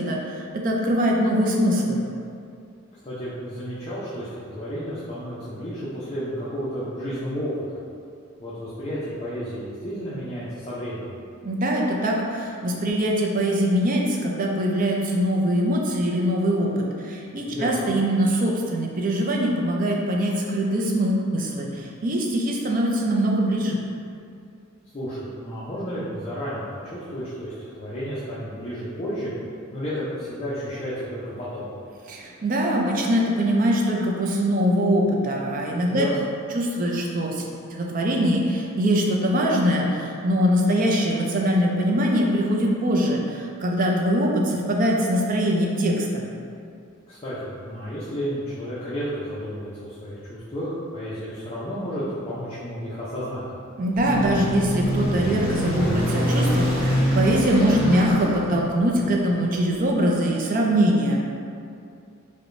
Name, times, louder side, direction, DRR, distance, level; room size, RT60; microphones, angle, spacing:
voice 1, 0.0-2.0 11.4-23.8 32.1-36.0 36.5-37.4 37.7-46.2 53.8-61.2, equal, 40° right, -1 dB, 0.4 m, -22 dB
voice 2, 3.0-7.5 8.4-11.1 17.4-18.0 24.9-29.3 29.7-31.7 35.9-36.4 47.1-53.4, equal, 30° left, -10 dB, 0.5 m, -32 dB
sound 1, 53.9-59.4, equal, 10° right, 1.1 m, -25 dB
4.7 x 2.1 x 2.5 m, 2.4 s
head